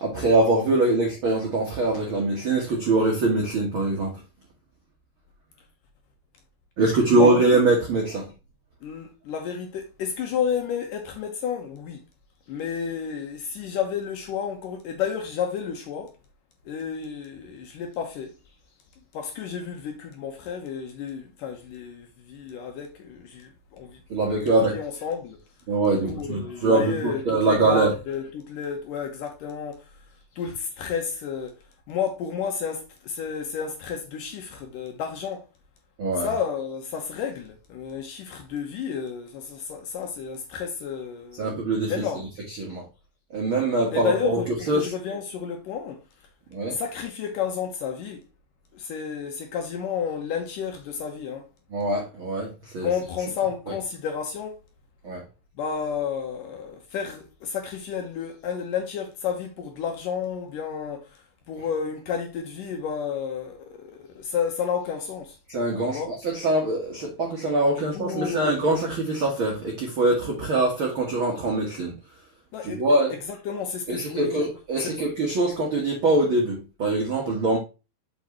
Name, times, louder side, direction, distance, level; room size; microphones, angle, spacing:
voice 1, 0.0-4.1 6.8-8.3 24.1-24.8 25.7-27.9 36.0-36.3 41.4-41.9 42.6-42.8 43.3-44.4 44.7-44.9 46.5-46.8 51.7-52.9 55.0-55.2 65.5-71.9 72.6-73.1 73.9-77.6, right 2 dB, 80° right, 1.1 m, -23 dB
voice 2, 7.0-7.4 8.8-12.0 12.5-16.1 16.7-18.4 19.1-24.0 24.6-25.4 26.1-30.0 30.4-31.6 31.9-35.5 36.2-41.4 41.9-42.3 43.9-46.0 46.7-48.2 48.7-51.5 52.8-54.6 55.6-61.2 61.5-65.4 65.9-66.1 67.8-68.5 72.5-72.8 73.3-74.4 74.8-75.1, left 7 dB, 70° left, 2.2 m, -31 dB
6.4 x 6.1 x 3.0 m
omnidirectional pair, 4.7 m